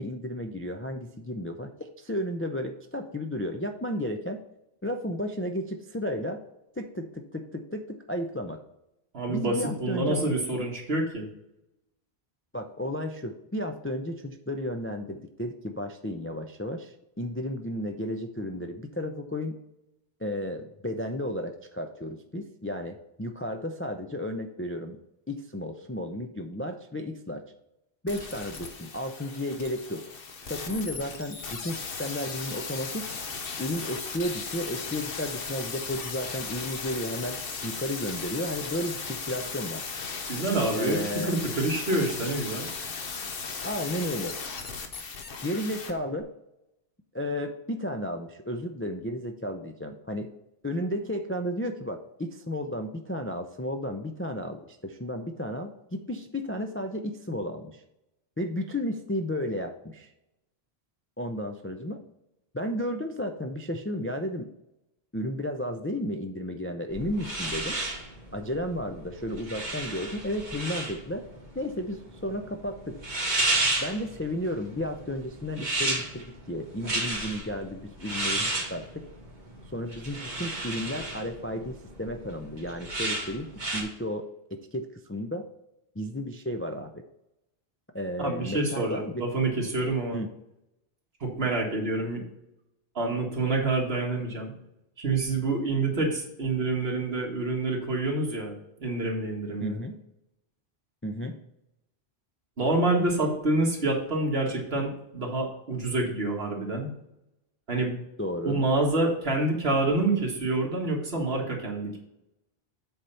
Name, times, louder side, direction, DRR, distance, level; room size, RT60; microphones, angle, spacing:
voice 1, 0.0-4.4 4.8-6.4 6.8-8.6 9.3-10.2 12.5-19.6 20.2-25.0 25.3-27.4 28.0-30.0 30.4-33.1 33.6-39.8 40.7-41.3 43.6-44.3 45.4-46.3 47.1-50.3 50.6-57.8 58.4-60.1 61.2-62.0 62.5-64.5 65.1-67.8 68.3-71.2 71.5-73.0 73.8-79.0 79.7-85.4 86.0-87.0 87.9-89.2 90.1-90.3 99.6-100.0 101.0-101.4 108.2-108.6, left 1 dB, 20° left, 5 dB, 0.3 m, -33 dB
voice 2, 9.1-11.3 40.3-42.7 88.2-90.2 91.2-92.2 93.0-94.5 95.0-99.8 102.6-106.9 107.7-108.0 108.4-112.0, right 2 dB, 70° right, 0 dB, 2.0 m, -27 dB
sound 1, 28.1-45.9 46.2-46.3, left 5 dB, 60° left, 1.1 m, -37 dB
sound 2, 66.9-83.8, right 2 dB, 45° right, 1.9 m, -33 dB
8.0 x 4.4 x 5.5 m, 0.85 s
omnidirectional pair, 1.1 m